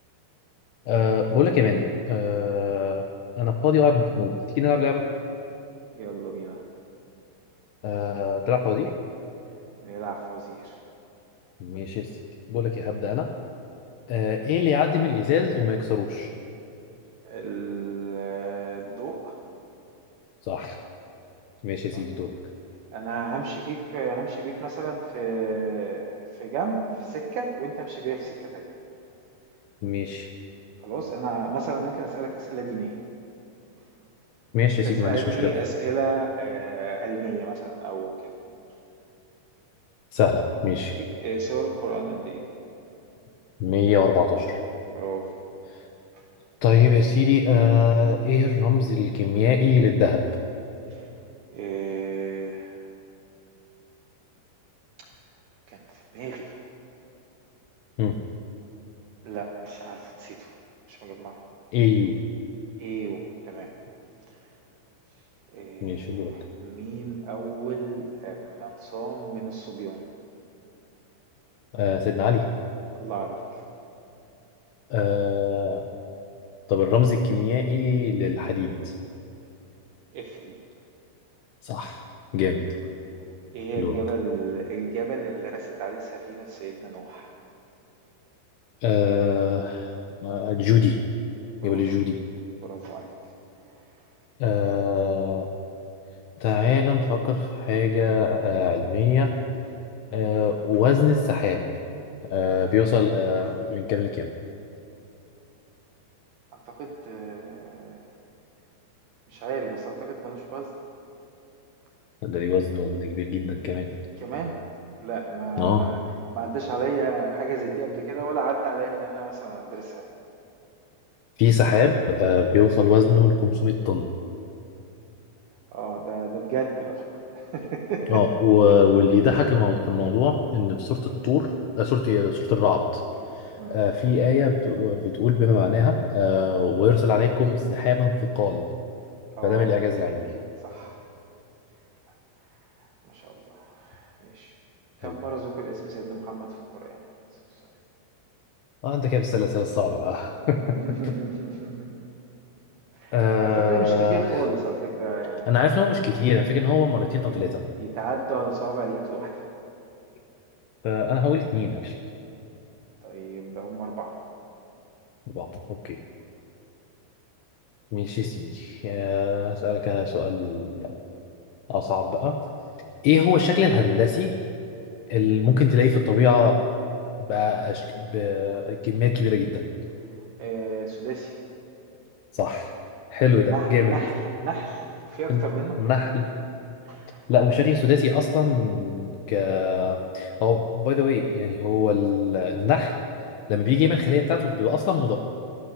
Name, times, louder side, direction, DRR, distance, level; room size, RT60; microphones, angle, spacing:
voice 1, 0.9-3.1 3.4-5.1 7.8-8.9 11.6-12.1 12.5-13.3 14.1-16.3 20.5-20.8 21.6-22.3 29.8-30.3 34.5-35.5 40.1-41.0 43.6-44.6 46.6-50.2 58.0-58.2 61.7-62.2 65.8-66.3 71.7-72.5 74.9-75.9 76.7-78.9 81.6-82.0 82.3-82.7 83.8-84.0 88.8-89.9 90.2-91.0 91.6-92.2 94.4-95.5 96.4-99.3 100.1-101.6 102.3-104.3 112.2-113.9 115.6-115.8 121.4-124.1 128.1-133.0 133.4-138.6 139.4-140.3 145.0-145.2 148.8-151.2 153.1-154.5 155.5-157.6 160.8-162.0 165.3-166.0 167.9-170.9 171.7-172.4 173.0-174.4 175.1-176.6 177.3-179.7 182.3-182.7 183.1-183.9 185.3-185.5 185.8-186.3 187.3-193.0 193.5-195.2, left 7 dB, 85° left, 4 dB, 2.4 m, -22 dB
voice 2, 5.9-6.6 9.8-10.8 17.3-19.3 21.9-22.1 22.9-28.7 30.8-32.9 34.6-38.1 40.9-42.4 44.9-45.3 50.9-51.0 51.5-52.8 55.0-55.1 55.7-56.6 59.2-60.5 60.9-61.4 62.8-63.7 65.5-70.0 73.0-73.6 80.1-80.5 83.5-87.3 91.6-91.8 92.6-93.1 106.5-108.0 109.3-110.7 114.2-114.6 115.0-116.0 116.3-120.1 125.7-127.1 127.3-128.3 128.6-128.8 133.6-133.8 139.4-139.7 140.6-141.0 143.1-144.5 145.0-147.0 147.5-147.6 150.6-152.0 153.0-155.6 157.3-157.4 157.8-159.5 163.0-164.2 180.4-181.3 183.5-185.8 186.8-187.3, right 4 dB, 80° right, 1 dB, 2.3 m, -32 dB
13.5 x 12.0 x 6.6 m, 2.8 s
omnidirectional pair, 5.5 m